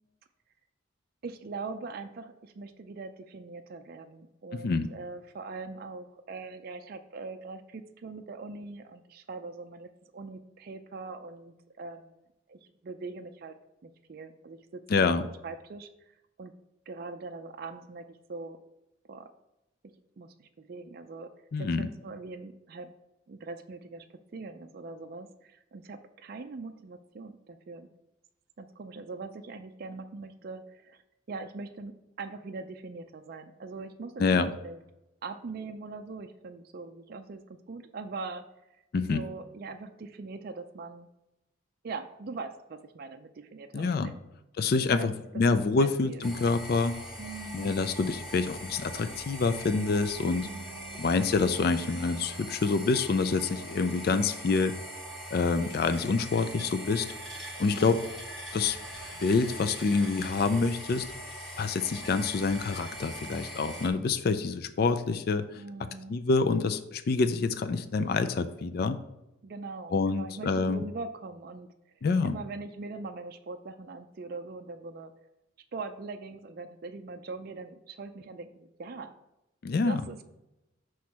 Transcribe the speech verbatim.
Ich glaube einfach, ich möchte wieder definierter werden und, Mhm. äh, vor allem auch äh, ja, ich habe, äh, grad viel zu tun mit der Uni und ich schreibe so mein letztes Uni-Paper und, ähm, ich bewege mich halt nicht viel. Also, ich sitze viel Ja. am Schreibtisch und gerade dann also, abends merke ich so: „Boah, ich muss mich bewegen.“ Also, selbst Mhm. wenn's nur irgendwie 'n halb dreißigminütiger Spaziergang ist oder so was und ich habe keine Motivation dafür. Das ist ganz komisch. Also, was ich eigentlich gerne machen möchte ja, ich möchte einfach wieder definierter sein. Also, ich muss jetzt nicht Ja. unbedingt abnehmen oder so. Ich finde so, wie ich aussehe, ist ganz gut, aber Mhm. so ja, einfach definierter, dass man ja, du weißt, was ich meine mit definierter Ja, aussehen. dass du dich einfach Als dass mehr man wohlfühlst im festgeht. Körper, ne, dass du dich vielleicht auch 'n bisschen attraktiver findest und du meinst ja, dass du eigentlich 'ne ganz Hübsche so bist und dass du jetzt nicht irgendwie ganz viel ähm, ja, nicht unsportlich so bist. Und ich glaube, das Bild, was du irgendwie haben möchtest, passt jetzt nicht ganz zu seinem Charakter vielleicht auch, ne? Du bist vielleicht diese sportliche, Mhm. aktive und das spiegelt sich jetzt grad nicht in deinem Alltag wider. Genau, genau. Ich Und, möchte so ähm rüberkommen und ja. immer, wenn ich mir dann mal meine Sportsachen anziehe oder so und dann so 'ne Sportleggings und dann tatsächlich mal joggen gehe, dann schaue ich mich an und denke mir so: „Ja, das Ja. ist“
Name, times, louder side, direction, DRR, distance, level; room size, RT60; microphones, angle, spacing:
voice 1, 1.2-12.1 12.5-13.6 13.8-15.9 16.4-16.5 16.9-18.6 19.1-19.3 19.8-21.3 21.6-22.9 23.3-24.1 24.3-27.9 28.6-31.0 31.3-34.8 35.2-38.4 38.7-41.1 41.8-44.2 44.9-45.1 45.7-46.3 47.2-47.7 50.3-51.0 57.6-57.9 65.6-66.2 69.4-71.7 72.2-75.1 75.7-79.1 79.8-80.2, right 3 dB, 50° right, 7 dB, 0.4 m, -42 dB
voice 2, 4.5-4.9 14.9-15.3 21.5-21.9 34.2-34.5 38.9-39.2 43.7-44.1 44.6-47.0 47.5-50.5 51.0-54.7 55.3-57.1 57.6-58.0 58.5-58.8 59.2-61.1 61.6-65.6 66.1-69.0 69.9-70.8 72.0-72.4 79.6-80.0, left 4 dB, 50° left, 11 dB, 0.4 m, -27 dB
sound 1, 46.2-63.9, equal, 5° left, 1.5 m, -42 dB
6.1 x 3.1 x 5.7 m, 0.90 s
head